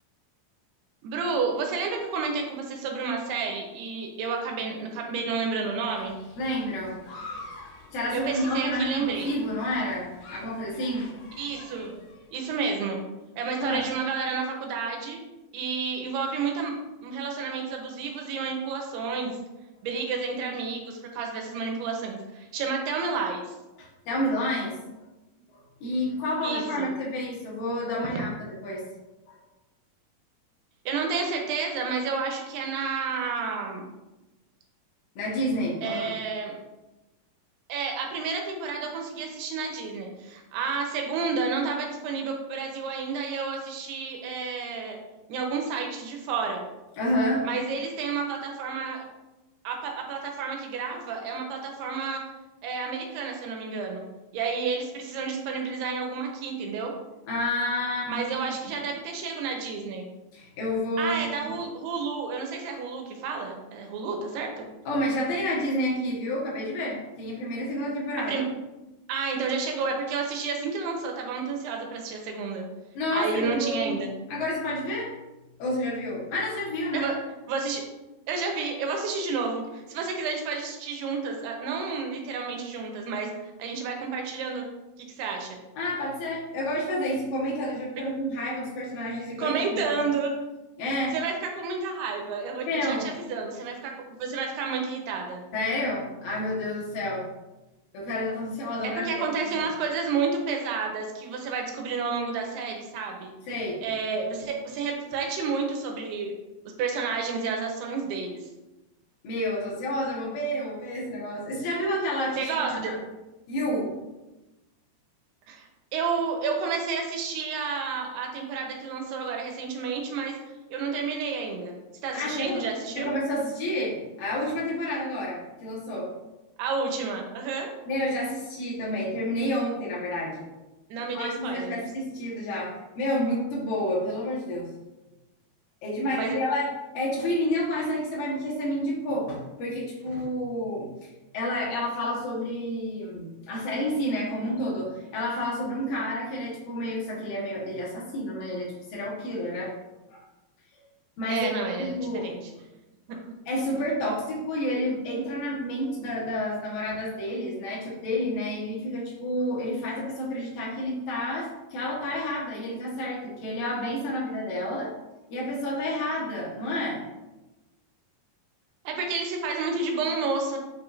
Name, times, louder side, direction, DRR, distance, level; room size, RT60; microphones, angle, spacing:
voice 1, 1.0-6.2 8.1-9.3 11.4-12.0 12.3-13.0 13.4-15.2 15.5-16.7 17.0-19.4 19.8-23.4 26.4-26.9 28.0-28.2 30.9-33.9 35.8-36.6 37.7-45.0 45.3-46.6 47.4-49.0 49.6-52.2 52.6-54.0 54.3-56.9 58.1-60.1 61.0-64.7 68.3-68.4 69.1-72.6 73.1-74.1 76.9-77.2 77.5-77.8 78.3-84.6 85.0-85.6 89.4-90.3 91.1-93.9 94.2-95.4 98.8-103.3 103.8-106.3 106.8-108.5 112.4-112.9 115.5-120.3 120.7-121.7 122.0-123.1 126.6-127.7 130.9-131.8 136.1-136.4 151.3-152.0 152.2-152.4 153.1-153.2 168.9-170.6, right 5 dB, 80° right, 2 dB, 2.8 m, -30 dB
Human group actions, 5.9-12.5, left 3 dB, 90° left, 3.7 m, -45 dB
voice 2, 6.4-7.0 7.9-11.1 13.6-13.8 23.8-24.7 25.8-28.3 28.6-28.8 29.3-29.4 35.2-36.2 47.0-47.5 57.3-58.4 60.3-61.5 64.9-68.3 73.0-74.0 74.3-75.1 75.6-77.1 85.8-89.8 90.8-91.2 92.7-93.1 95.5-97.3 97.9-99.6 103.5-103.9 109.2-113.0 113.5-113.9 122.1-122.6 123.0-126.1 127.9-130.5 131.1-134.7 135.8-149.7 150.1-150.2 151.2-152.3 153.1-153.2 153.5-164.9 165.3-167.0, left 1 dB, 65° left, -4 dB, 2.8 m, -30 dB
8.1 x 4.7 x 2.5 m, 1.0 s
omnidirectional pair, 4.7 m